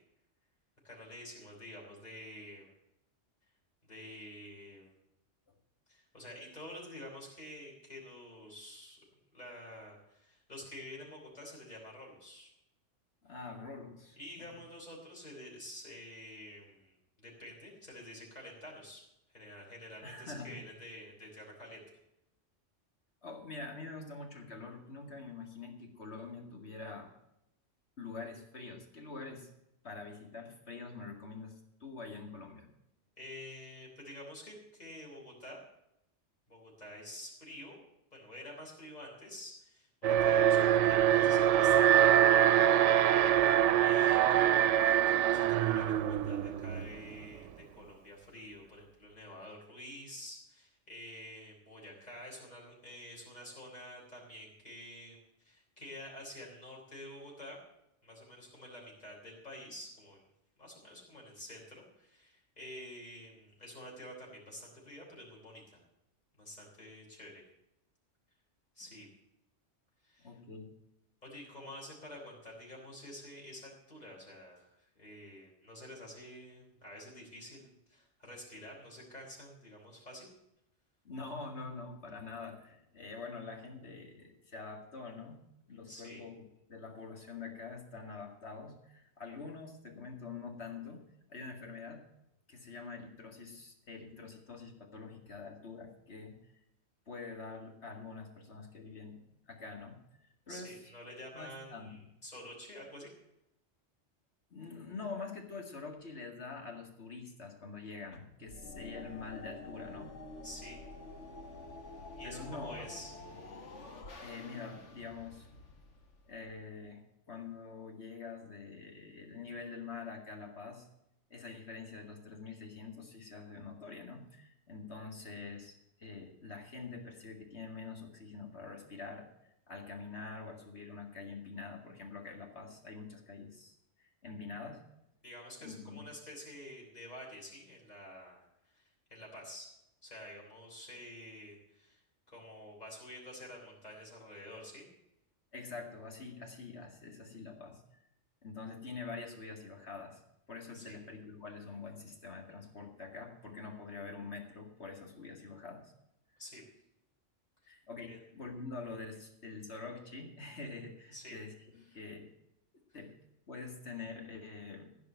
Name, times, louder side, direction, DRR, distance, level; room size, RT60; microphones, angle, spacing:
voice 1, 0.8-2.7 3.9-4.9 5.9-9.0 9.3-12.5 14.2-19.0 19.3-21.8 33.2-35.6 36.5-37.8 38.1-42.2 43.3-57.6 58.0-60.2 60.6-65.8 66.4-67.4 68.8-69.1 70.0-70.4 71.2-80.3 85.9-86.2 100.5-103.1 110.4-110.8 112.2-113.1 135.2-139.7 140.0-142.0 142.3-144.9 150.7-151.0 156.4-156.6 157.6-157.7 158.1-158.2 161.1-161.4 161.9-162.0, left 1 dB, 35° left, -3 dB, 4.1 m, -49 dB
voice 2, 13.2-14.2 20.0-20.6 23.2-27.1 28.0-29.5 29.8-32.7 70.2-70.7 81.0-85.4 85.7-86.4 86.7-91.0 91.3-92.0 92.5-96.4 97.1-99.2 99.5-100.0 100.5-100.8 101.3-102.1 104.5-110.1 112.2-112.9 114.2-115.6 116.3-120.9 121.3-129.3 129.7-134.8 135.6-136.0 145.5-147.8 148.4-150.2 150.5-155.9 157.7-161.5 161.9-162.3 162.9-163.1 163.5-164.9, left 4 dB, 65° left, 2 dB, 2.4 m, -45 dB
Alarm, 40.0-47.1, right 11 dB, 85° right, 0.9 m, -25 dB
sound 1, 108.5-116.6, left 2 dB, 80° left, 1.7 m, -49 dB
15.5 x 5.2 x 9.2 m, 0.84 s
omnidirectional pair, 1.2 m